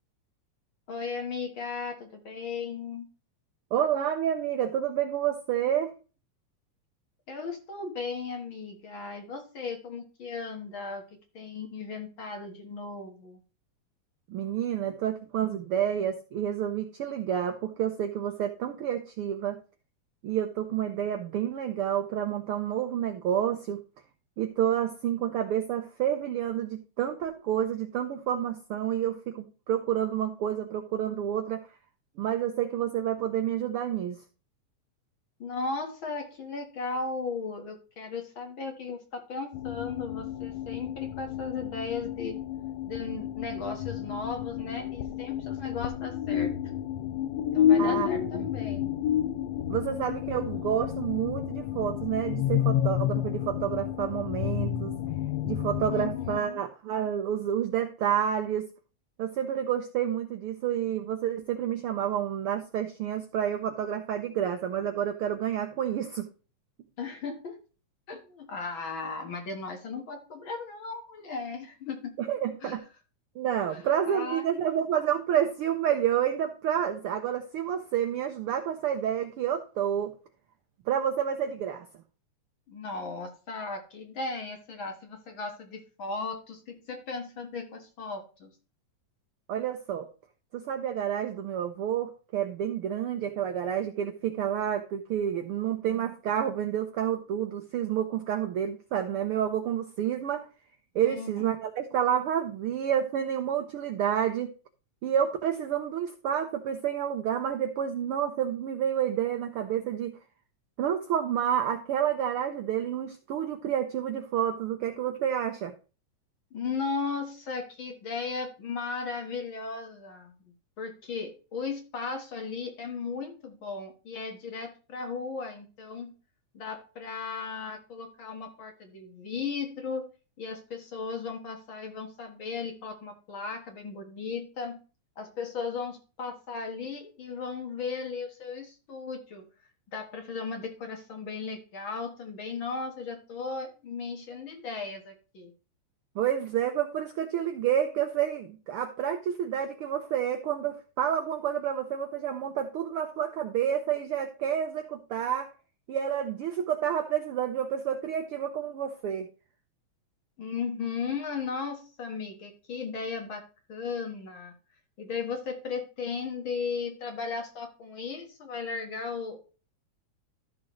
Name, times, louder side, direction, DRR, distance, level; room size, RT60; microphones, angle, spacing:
voice 1, 0.9-3.1 7.3-11.0 11.3-13.4 35.4-42.4 42.9-46.5 47.5-48.9 55.8-56.6 67.0-67.6 68.1-72.2 72.6-72.8 73.7-74.6 82.7-88.5 101.0-101.4 116.5-120.3 120.8-126.1 126.5-130.1 130.4-134.8 135.2-139.5 139.9-145.5 160.4-163.4 163.7-164.5 165.0-169.4, left 4 dB, 50° left, 4 dB, 1.9 m, -36 dB
voice 2, 3.7-5.9 14.3-19.6 20.2-23.8 24.4-31.7 32.2-34.2 47.8-48.5 49.7-54.9 55.4-58.6 59.2-66.3 72.2-72.8 73.3-80.1 80.9-81.9 89.5-90.1 90.5-100.4 100.9-104.5 105.0-110.1 110.8-115.7 146.1-155.5 155.9-159.3, right 10 dB, 85° right, 7 dB, 1.2 m, -29 dB
sound 1, 39.5-56.4, left 10 dB, 75° left, 1.7 m, -30 dB
13.0 x 6.3 x 3.1 m, 0.34 s
omnidirectional pair, 3.4 m